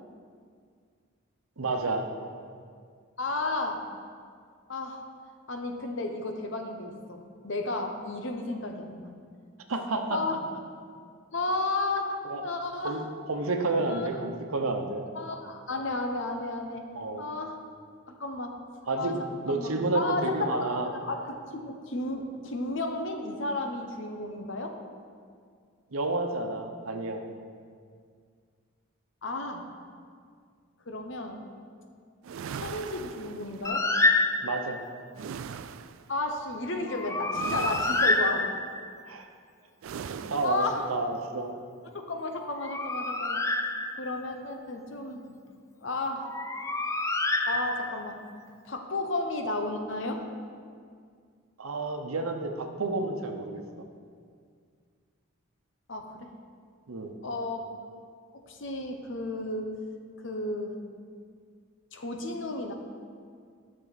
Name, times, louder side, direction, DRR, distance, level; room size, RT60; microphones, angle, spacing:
voice 1, 1.6-2.1 9.7-10.2 12.2-12.4 12.8-15.1 16.9-17.2 18.9-20.9 25.9-27.2 34.4-34.8 39.1-39.3 40.0-41.5 51.6-53.9 56.9-57.1, right 2 dB, 90° right, 4 dB, 0.9 m, -30 dB
voice 2, 3.2-3.8 4.7-5.0 5.5-9.1 10.1-10.4 11.3-13.0 13.9-14.1 15.1-16.9 17.2-17.6 18.1-18.6 19.0-19.1 19.5-24.8 29.2-29.7 30.9-31.4 32.5-33.9 36.1-38.5 40.4-40.9 41.9-43.4 44.0-45.4 45.8-46.3 46.9-47.0 47.5-48.2 48.6-50.2 55.9-56.3 57.2-57.6 58.4-59.8 60.2-60.8 61.9-62.7, left 2 dB, 60° left, 4 dB, 0.9 m, -33 dB
sound 1, 32.2-33.8 35.1-36.1 37.3-38.4 39.8-40.8, right 6 dB, 75° right, 0.3 m, -40 dB
Bird, 33.6-34.8 36.9-39.0 42.4-44.3 46.2-48.1, left 2 dB, 15° left, 0.3 m, -28 dB
12.0 x 6.6 x 4.1 m, 2.1 s
head